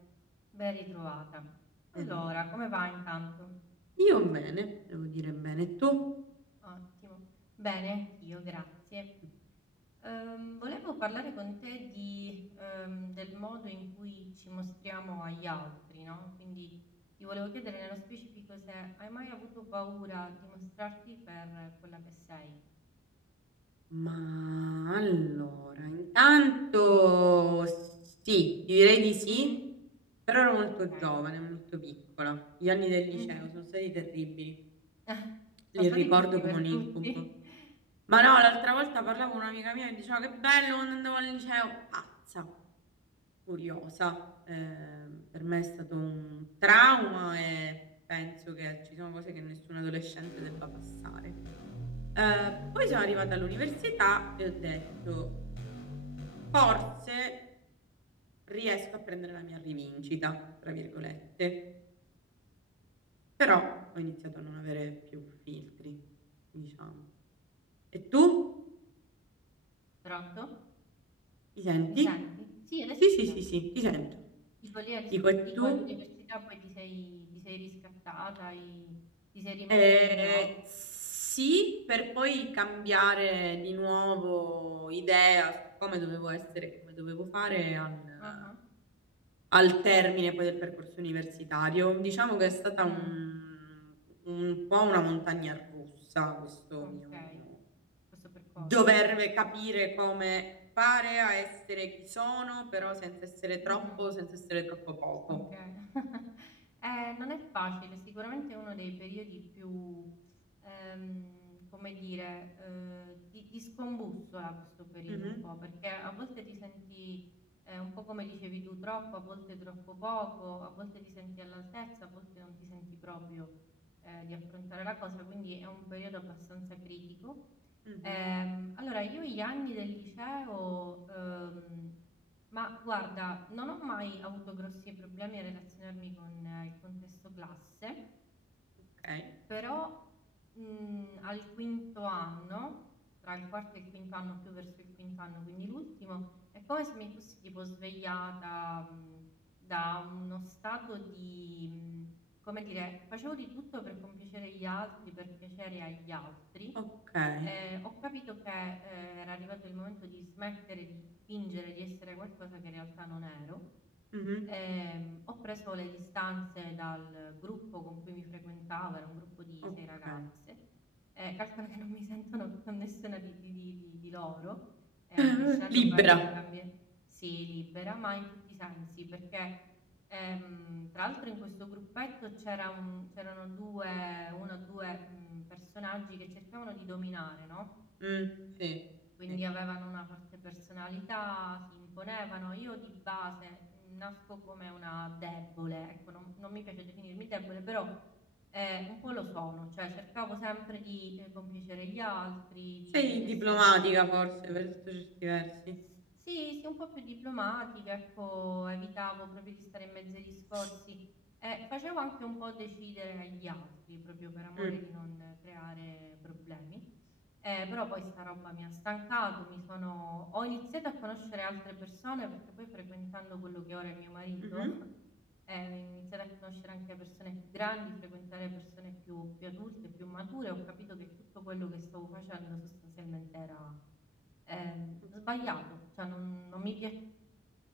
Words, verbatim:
Ben ritrovata. Vedi? Allora, come va intanto? Io bene, devo dire bene. E tu? Ottimo. Bene, anch'io, grazie. Ehm, volevo parlare con te di, ehm, del modo in cui ci mostriamo agli altri, no? Quindi ti volevo chiedere nello specifico se hai mai avuto paura di mostrarti per quella che sei. Ma allora, intanto sì, direi di Mh-mh. sì, però ero molto Okay. giovane, molto piccola. Gli anni del liceo Mh-mh. sono stati terribili. Sono Li stati brutti ricordo come per un tutti. incubo. Ma no, l'altra volta parlavo con un'amica mia che diceva che bello quando andavo al liceo, pazza, furiosa. Ehm, per me è stato un trauma e penso che ci sono cose che nessun adolescente debba passare. Ehm, poi sono arrivata all'università e ho detto: "Forse riesco a prendere la mia "rivincita", tra virgolette". Però ho iniziato a non avere più filtri, diciamo. E tu? Pronto? Mi Mi senti? senti? Sì, Sì, adesso ti sì, sì, sento. sì, ti sento. Dico lì all'is Dico e dico tu? all'università poi ti sei ti sei riscattata, hai ti sei rimessa in Ehm, gioco. sì, per poi cambiare di nuovo idea su come dovevo essere e come dovevo fare al Ah-ah. al termine poi del percorso universitario. Diciamo che è stata Mh. un un po' una montagna russa questo Okay. mio Questo percorso. dover capire come fare a essere chi sono, però senza essere Mh-mh. troppo, senza essere troppo poco. Okay. Eh, non è facile, sicuramente è uno dei periodi più, ehm, come dire, uhm, ti ti scombussola questo periodo un Mh-mh. po', perché a volte ti senti, ehm, un po' come dicevi tu, troppo, a volte troppo poco, a volte ti senti all'altezza, a volte non ti senti proprio, ehm, di affrontare la cosa, quindi è un periodo abbastanza critico. Mh-mh. Ehm, allora io gli anni del liceo, uhm, ma guarda, non ho mai avuto grossi problemi a relazionarmi con eh, il contesto classe, Okay. però, mhmm, al quinto anno, tra il quarto e il quinto anno, più verso il quinto anno, quindi l'ultimo, è come se mi fossi tipo svegliata, mhmm, da uno stato di mhmm, come dire, facevo di tutto per compiacere gli altri, per piacere agli altri. Okay. Ehm, ho capito che, ehm, era arrivato il momento di smettere di fingere di essere qualcosa che in realtà non ero. Mh-mh. Ehm, ho preso le distanze dal gruppo con cui mi frequentavo, era un gruppo di sei Okay. ragazze, ehm, calcola che non mi sentono con nessuna di di di di loro, ehm, lasciando Libera. fare l'ambie sì, libera, ma in tutti i sensi, perché, ehm, tra l'altro in questo gruppetto c'era un c'erano due uno o due, mhmm, personaggi che cercavano di dominare, no? Mh, sì, Quindi sì. avevano una forte personalità, si imponevano. Io di base, mhmm, nasco come una debole, ecco, non non mi piace definirmi debole, però, ehm, un po' lo sono, cioè cercavo sempre di, ehm, compiacere gli altri, di Sei essere diplomatica forse per sotto certi versi. S sì, sì, un po' più diplomatica, ecco, evitavo proprio di stare in mezzo ai discorsi e facevo anche un po' decidere agli altri, proprio per amore di Mh. non creare problemi. Eh, però poi sta roba mi ha stancato, mi sono ho iniziato a conoscere altre persone perché poi frequentando quello che ora è mio marito, Mh-mh. ehm, ho iniziato a conoscere anche persone più grandi, frequentare persone più più adulte, più mature, ho capito che tutto quello che stavo facendo sostanzialmente era, ehm, sbagliato, cioè non non mi pia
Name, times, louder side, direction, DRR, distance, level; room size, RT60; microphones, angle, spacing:
voice 1, 0.5-1.5 1.9-3.5 6.6-7.2 7.6-9.1 10.0-16.7 17.2-22.0 22.3-22.6 26.7-27.0 29.3-29.6 30.9-31.1 33.1-33.5 35.1-35.3 35.8-37.8 48.6-48.8 70.0-70.5 71.9-73.0 74.6-75.1 75.4-77.7 78.1-78.9 79.3-80.5 88.2-88.6 90.4-90.6 92.8-93.3 96.8-97.4 98.5-98.7 103.6-104.0 105.3-110.1 110.6-114.5 114.8-117.2 117.7-123.5 124.0-127.3 128.0-131.9 132.5-137.6 137.8-138.0 139.5-139.9 140.5-142.7 143.2-146.2 146.7-149.2 149.6-152.1 152.5-156.7 157.4-161.0 161.3-163.6 164.5-170.2 170.5-170.6 171.2-174.6 175.1-176.7 177.2-179.5 180.1-186.3 186.5-187.7 189.2-197.9 198.5-204.0 206.3-211.0 211.4-216.8 217.4-224.9 225.5-230.6 230.9-231.1 231.3-233.8 234.5-235.6 236.0-236.9, equal, 15° left, 0 dB, 2.5 m, -43 dB
voice 2, 4.0-6.0 23.9-27.7 28.2-29.5 30.3-31.9 32.2-34.5 35.7-37.0 38.1-42.0 42.3-42.5 43.5-44.1 44.5-47.7 48.1-50.5 51.0-51.3 52.2-54.8 55.0-55.2 56.5-57.3 58.5-58.8 59.1-60.4 60.6-61.5 63.4-63.6 63.9-65.2 65.5-65.9 66.5-67.0 68.1-68.3 71.6-72.1 73.0-74.0 75.1-75.8 79.7-80.5 81.1-85.5 85.8-86.7 87.0-88.4 89.5-90.7 91.0-93.9 94.2-95.9 96.1-97.6 98.6-100.4 100.8-101.9 102.2-103.1 103.4-104.6 105.0-105.4 115.1-115.4 127.9-128.0 139.1-139.2 156.7-156.8 157.1-157.5 164.1-164.4 169.6-169.7 170.1-170.3 175.2-176.2 188.0-188.3 188.6-188.8 202.9-205.7 214.6-214.7 224.4-224.7, right 3 dB, 70° right, 4 dB, 1.6 m, -28 dB
sound 1, 50.2-56.8, right 1 dB, 70° left, 4.1 m, -42 dB
18.5 x 8.3 x 6.1 m, 0.81 s
head